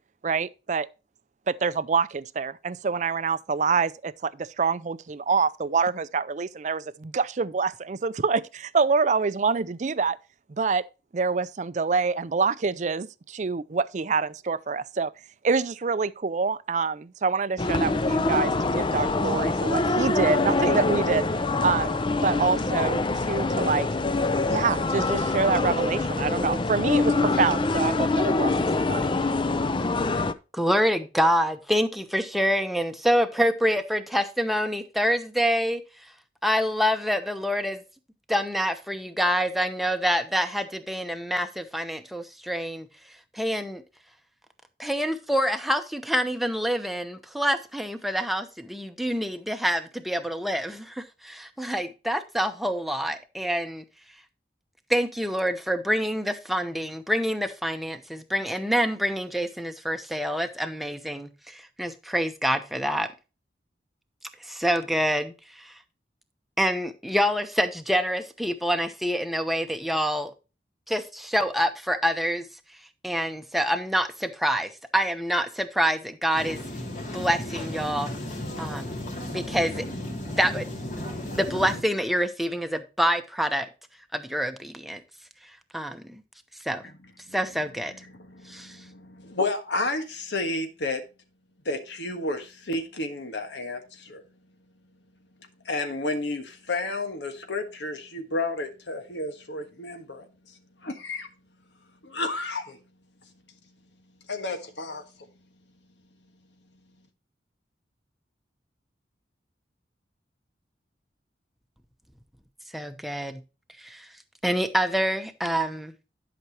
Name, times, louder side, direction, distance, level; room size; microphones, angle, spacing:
voice 1, 0.2-0.9 1.5-10.2 10.6-10.8 11.1-15.1 15.4-21.2 21.6-23.9 24.5-28.5 28.9-29.0, right 5 dB, 45° right, 0.4 m, -26 dB
sound 1, 17.6-30.3, left 3 dB, 30° left, 0.5 m, -25 dB
voice 2, 30.5-35.8 36.4-37.8 38.3-42.9 43.3-43.8 44.8-53.8 54.9-63.1 64.4-65.7 66.6-70.3 70.9-72.5 73.0-76.6 77.1-78.1 78.6-79.0 79.3-79.8 80.4-80.6 81.0-81.1 81.3-83.7 84.1-85.0 85.7-86.2 86.6-86.8 87.3-87.9 88.5-88.8 112.7-113.4 113.8-114.1 114.4-115.9, equal, ahead, 0.8 m, -26 dB
sound 2, 76.3-81.8, left 1 dB, 45° left, 2.5 m, -34 dB
voice 3, 88.1-91.0 91.6-94.2 95.6-100.3 100.8-101.3 102.0-102.8 104.3-105.0, left 2 dB, 85° left, 1.5 m, -31 dB
11.5 x 5.9 x 2.9 m
head